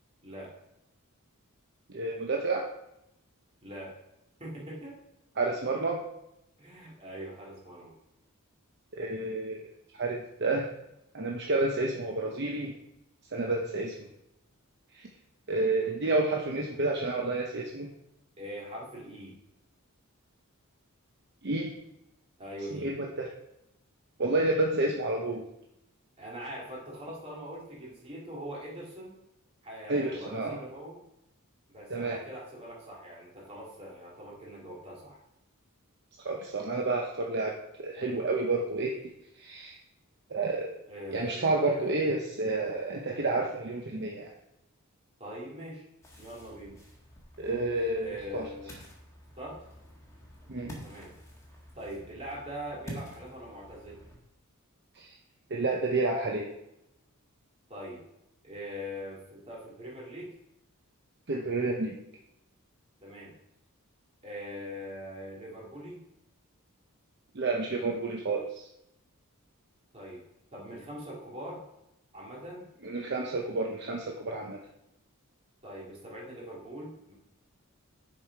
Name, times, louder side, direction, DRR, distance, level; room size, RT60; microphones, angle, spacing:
voice 1, 0.2-0.5 3.6-3.9 4.4-5.0 6.6-7.9 18.4-19.3 22.4-23.0 26.2-29.2 29.6-31.0 31.7-35.2 40.9-41.9 45.2-45.8 46.2-46.8 48.0-48.7 49.4-49.6 50.8-51.1 51.8-54.0 57.7-58.0 58.4-60.3 63.0-63.3 64.2-66.0 69.9-70.2 70.5-71.6 72.1-72.7 75.6-77.1, equal, 30° right, -5 dB, 2.7 m, -42 dB
voice 2, 1.9-2.7 5.4-6.0 9.0-9.7 9.9-10.7 11.1-12.7 13.3-14.1 14.9-15.1 15.5-17.9 21.4-21.7 22.7-23.3 24.2-25.4 29.9-30.6 31.9-32.2 36.2-39.8 40.3-40.7 41.1-44.2 47.4-48.5 50.5-50.7 54.9-55.1 55.5-56.5 61.3-62.0 67.3-68.7 72.8-74.6, right 2 dB, 50° right, 0 dB, 0.8 m, -30 dB
Ocean, 46.0-54.2, equal, 15° left, 1.6 m, -49 dB
7.0 x 5.0 x 4.7 m, 0.85 s
head